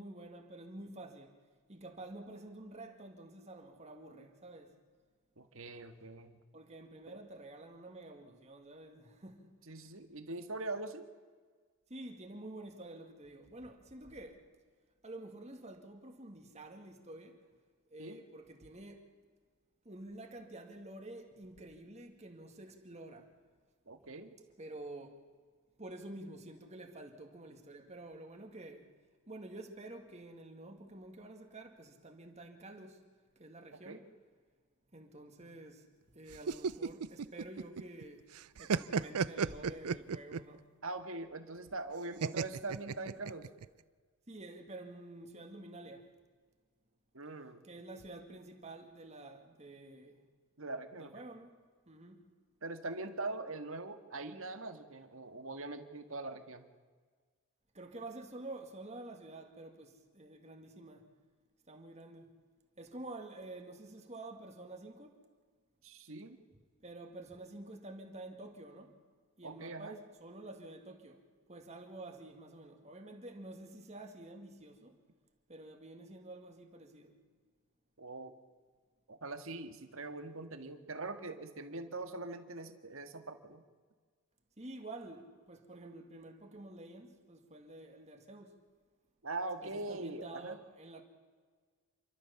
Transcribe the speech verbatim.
muy buena, pero es muy fácil. Y capaz no presenta un reto, entonces a lo mejor aburre, ¿sabes? Ok, ok. Porque en primera te regalan una mega evolución, ¿sabes? Sí, sí, sí. ¿Y tiene historia o algo así? Sí, tiene muy buena historia, es lo que te digo. Bueno, siento que a lo mejor les faltó profundizar en la historia, eh, ¿Sí? porque tiene una cantidad de lore increíble que no se explora. Ok. Pero por eso mismo siento que le faltó como la historia. Pero lo bueno que... Bueno, yo espero que en el nuevo Pokémon que van a sacar, pues está ambientada en Kalos, que es la región. Okay. Entonces, eh, a lo mejor espero yo que complementen el lore del juego, ¿no? Ah, ok, entonces está, obviamente, entonces está ambientada en Kalos. Sí, eh, pero en Ciudad Luminalia, mm. que es la ciudad principal de la, de, de la región. Del juego, ¿no? Uh-huh. Pero está ambientado el nuevo ahí nada más, ¿o qué? O, o obviamente en toda la región. Creo que va a ser solo, solo la ciudad, pero pues es eh, grandísima, está muy grande. Es como, el, eh, no sé si has jugado Persona cinco. Sí. Pero Persona cinco está ambientada en Tokio, ¿no? Y el okay, mapa es solo la ciudad de Tokio. Pues algo así, más o menos. Obviamente, no sé si sea así de ambicioso, pero viene siendo algo así parecido. Oh, ojalá sí, sí traiga buen contenido. Qué raro que esté ambientado solamente en, ese, en esa parte, ¿no? Sí, igual. Pues, por ejemplo, el primer Pokémon Legends pues, fue el de, el de Arceus. Ah, ok. Está ambientado en la...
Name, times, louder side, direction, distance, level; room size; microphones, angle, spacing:
voice 1, 0.0-1.4 1.7-4.8 6.5-9.9 11.9-14.5 15.0-17.4 17.9-19.1 19.8-23.3 24.0-24.1 24.6-25.3 25.8-28.9 29.3-33.0 33.4-34.1 34.9-38.3 38.5-40.7 44.3-46.1 47.6-50.2 51.0-51.5 51.9-52.2 57.7-61.1 61.7-62.3 62.8-65.1 66.5-69.0 69.4-75.0 75.5-77.2 84.6-88.6 89.6-91.0, right 2 dB, 30° right, 2.1 m, -49 dB
voice 2, 5.4-6.4 7.1-7.2 9.7-11.1 18.0-18.2 23.9-24.4 33.8-34.0 40.8-43.5 47.1-47.6 50.6-51.2 52.6-56.6 65.8-66.4 69.4-69.9 78.0-78.3 79.1-83.6 89.2-90.6, right 2 dB, 65° right, 1.8 m, -42 dB
sound 1, 36.3-38.0 38.3-40.6 42.2-43.7, right 5 dB, 85° right, 0.6 m, -34 dB
29.0 x 13.0 x 7.1 m
head